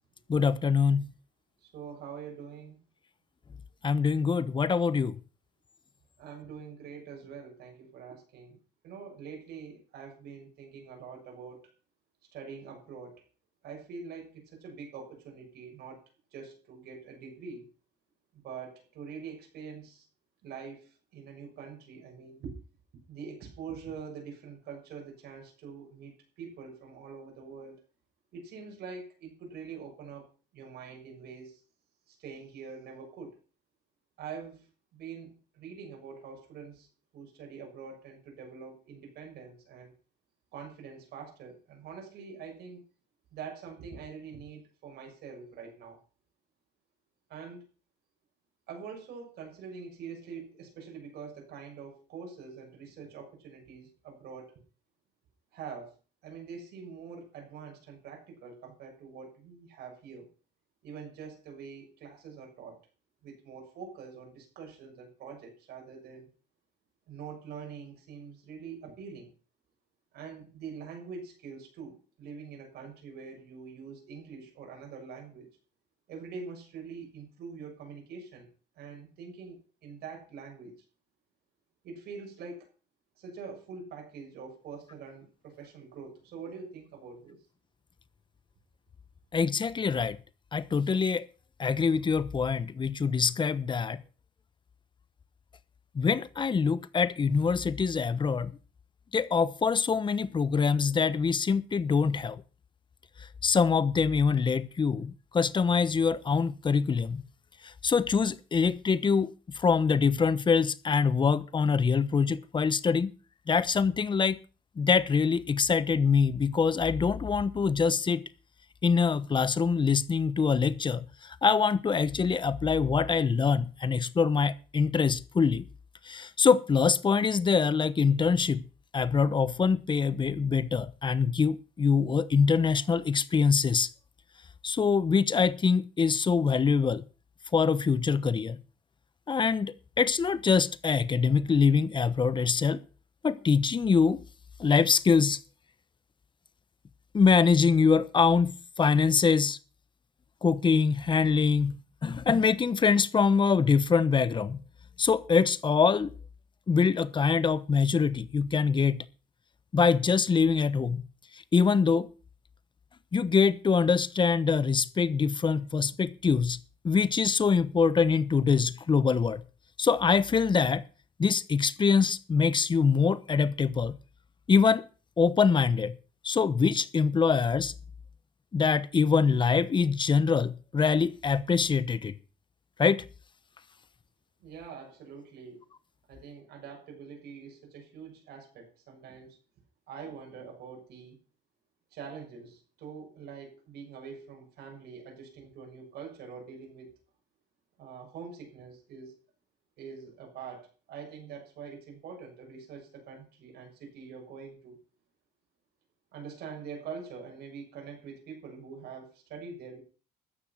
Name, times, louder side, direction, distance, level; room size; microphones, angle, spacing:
voice 1, 0.3-1.0 3.8-5.2 89.3-90.2 90.5-91.3 91.6-94.0 95.9-98.5 99.1-102.4 103.4-107.2 107.8-113.1 113.5-114.4 114.8-118.2 118.8-125.7 126.0-128.6 128.9-133.9 134.6-137.0 137.5-138.6 139.3-142.8 143.2-144.2 144.6-145.4 147.1-149.6 150.4-151.7 152.0-154.6 155.0-156.1 156.7-159.0 159.7-161.0 161.5-162.1 163.1-166.6 166.8-169.4 169.8-170.8 171.2-174.0 174.5-174.8 175.2-175.9 176.2-177.7 178.5-182.1 182.8-183.0, left 5 dB, 30° left, 1.0 m, -24 dB
voice 2, 1.6-2.8 6.2-8.6 8.8-11.7 12.3-13.2 13.6-16.0 16.3-17.7 18.3-20.1 20.4-22.5 23.1-27.8 28.3-30.3 30.5-31.6 32.1-33.4 34.2-36.9 37.1-39.9 40.5-42.8 43.3-46.0 47.3-47.6 48.7-54.6 55.5-55.9 56.2-60.3 60.8-62.8 63.2-66.3 67.1-69.3 70.1-75.5 76.1-78.5 78.7-80.7 81.8-82.7 83.2-87.4 184.4-185.6 186.1-189.4 189.9-191.2 191.9-196.9 197.8-199.2 199.8-204.8 206.1-209.8, right 6 dB, 70° right, 6.7 m, -45 dB
14.0 x 9.8 x 6.1 m
cardioid pair, 110°, 17 cm